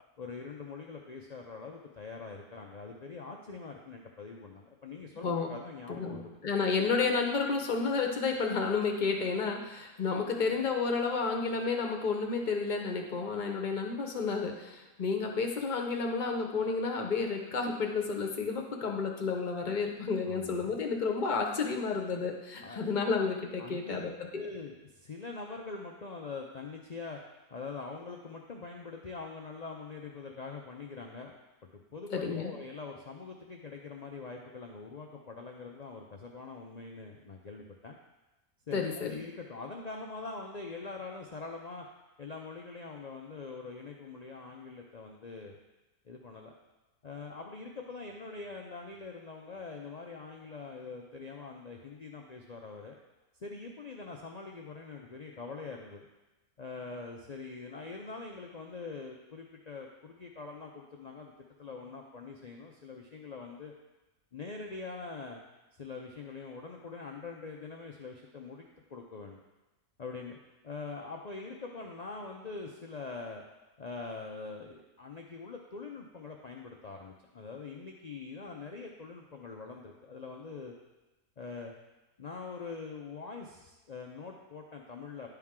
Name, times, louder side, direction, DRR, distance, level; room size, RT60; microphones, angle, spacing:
voice 1, 0.2-6.3 20.2-20.8 22.6-22.8 23.6-24.0 24.3-27.2 27.5-31.3 31.7-37.9 38.7-41.8 42.2-45.6 46.0-46.5 47.0-53.0 53.4-56.1 56.6-61.3 61.6-63.7 64.3-65.4 65.8-68.6 68.9-69.4 70.0-70.4 70.6-73.4 73.8-80.7 81.4-81.7 82.2-85.3, left 4 dB, 65° left, 0 dB, 0.4 m, -43 dB
voice 2, 5.9-24.1 32.1-32.5 38.7-39.2, left 4 dB, 40° left, 2 dB, 0.8 m, -31 dB
10.5 x 4.5 x 3.7 m, 1.1 s
omnidirectional pair, 1.6 m